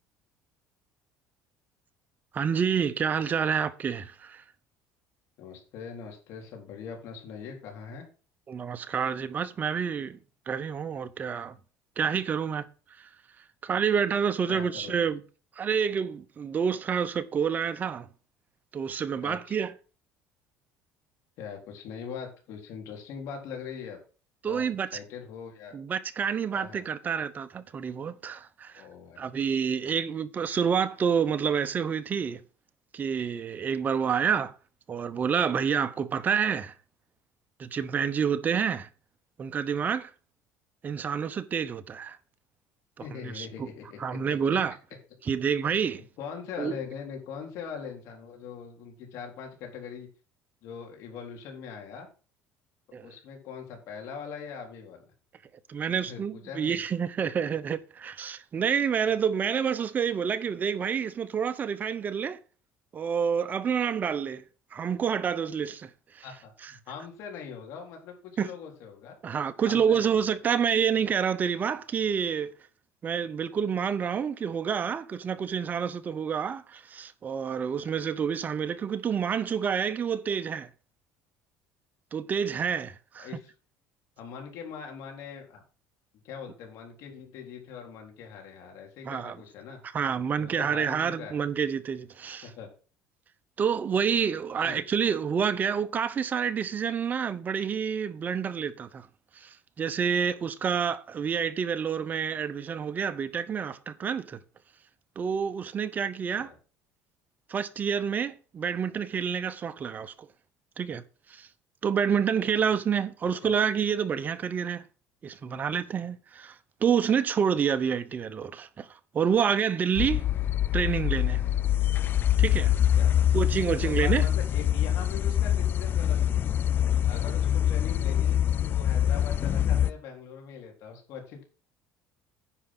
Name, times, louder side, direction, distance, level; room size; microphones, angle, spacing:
voice 1, 2.3-4.4 8.5-10.2 10.5-11.5 12.0-12.6 13.0-13.1 13.6-15.2 15.6-18.1 18.7-19.7 24.4-24.9 25.7-28.8 29.2-32.4 32.9-34.5 34.9-36.7 37.6-38.9 39.4-40.1 40.8-42.2 43.3-43.7 44.0-44.8 45.3-46.0 46.6-46.7 52.9-53.1 55.7-62.4 62.9-64.4 64.7-65.9 66.1-66.2 68.4-68.5 69.2-72.5 73.0-80.7 82.1-83.3 89.0-89.4 89.9-92.5 93.6-99.1 99.4-104.4 105.2-106.5 107.5-110.3 110.8-111.0 111.3-111.5 111.8-114.8 115.2-116.5 116.8-118.9 119.1-120.3 120.7-121.4 122.4-122.7 123.3-124.2, right 7 dB, 30° right, 0.9 m, -28 dB
voice 2, 5.4-8.1 14.5-15.1 19.2-19.6 21.4-24.0 24.4-25.8 26.5-26.8 28.7-29.2 43.0-44.6 46.2-50.1 50.6-52.1 53.0-55.1 56.0-56.8 66.2-69.1 69.6-70.4 83.2-83.5 84.2-85.6 86.2-89.8 90.4-91.4 92.4-92.7 94.6-94.8 106.4-106.6 123.0-123.3 123.8-126.4 127.1-131.4, left 6 dB, 65° left, 3.9 m, -42 dB
sound 1, 120.0-129.9, left 11 dB, 40° left, 0.4 m, -25 dB
10.0 x 5.0 x 6.1 m
cardioid pair, 125°, 6 cm